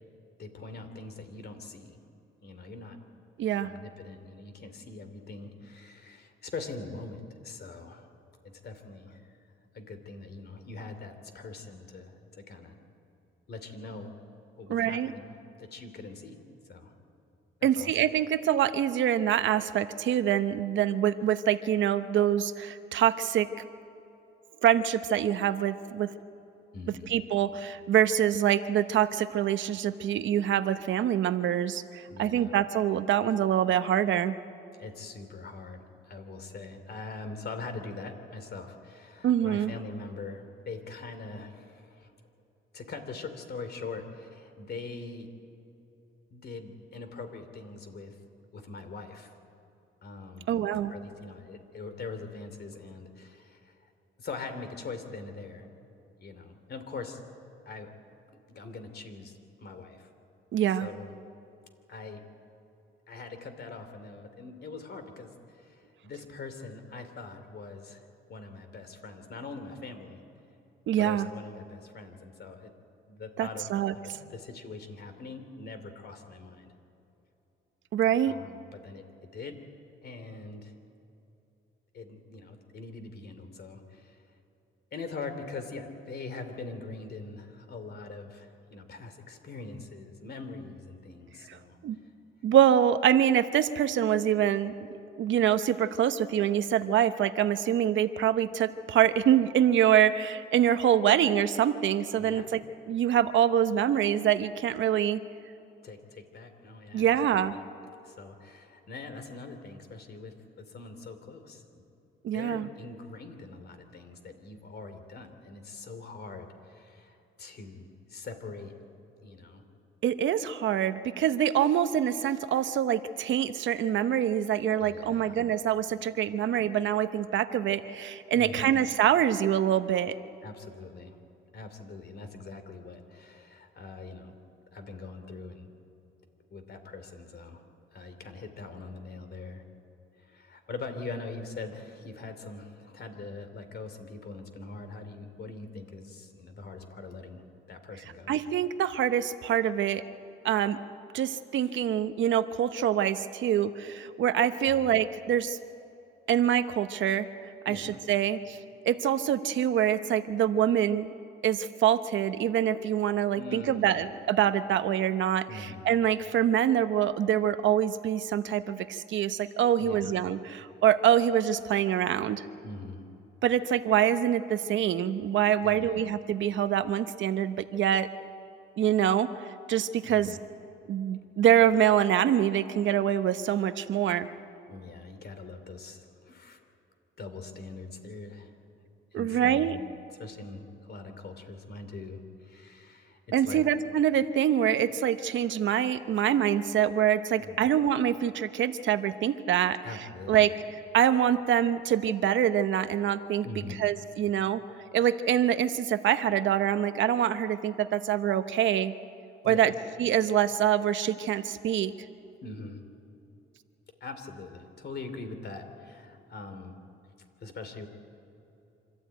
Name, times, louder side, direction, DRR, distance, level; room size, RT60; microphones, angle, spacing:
voice 1, 0.4-2.0 2.4-3.0 3.6-8.1 8.4-9.2 9.7-12.8 13.5-14.1 14.6-16.9 17.6-18.0 26.7-27.1 32.1-32.5 34.8-42.1 42.7-45.3 46.3-48.2 48.5-49.3 50.0-50.5 50.9-53.9 54.2-55.7 56.2-57.2 57.6-57.9 58.5-60.1 60.7-61.1 61.9-62.2 63.1-70.2 71.0-72.7 73.1-73.7 73.9-76.7 78.2-79.6 80.0-80.7 81.9-84.2 84.9-91.8 102.2-102.5 105.8-107.6 108.0-111.9 112.3-118.7 119.2-119.6 124.8-125.4 128.3-128.7 130.4-131.2 131.5-134.3 134.7-135.7 136.5-137.6 137.9-139.6 140.2-147.4 147.7-148.4 154.7-154.9 157.7-158.0 163.3-164.0 165.5-165.8 169.8-170.2 172.6-173.0 175.6-176.0 180.0-180.4 184.7-186.6 187.2-188.5 189.1-189.8 190.1-193.6 197.4-197.7 199.8-200.5 203.4-203.8 209.4-209.7 212.4-212.8 214.0-216.7 217.4-217.9, left 3 dB, 55° left, 8 dB, 3.0 m, -42 dB
voice 2, 3.4-3.7 14.7-15.1 17.6-23.7 24.6-26.1 27.1-34.3 39.2-39.7 50.5-50.9 60.5-60.9 70.9-71.3 73.4-73.9 77.9-78.3 91.5-91.6 91.8-92.0 92.4-94.7 95.2-102.6 102.9-105.2 106.9-107.6 112.2-112.7 120.0-130.1 148.3-150.0 150.4-150.8 151.1-155.6 156.3-158.6 158.8-161.1 161.4-172.4 173.4-178.1 178.8-180.3 180.9-184.3 189.1-189.8 193.3-199.8 200.3-200.5 200.9-203.5 203.8-204.6 204.9-208.9 209.4-209.7 210.0-211.9, right 10 dB, 70° right, 11 dB, 0.9 m, -25 dB
26.0 x 13.5 x 9.2 m, 2.9 s
cardioid pair, 90°, 20 cm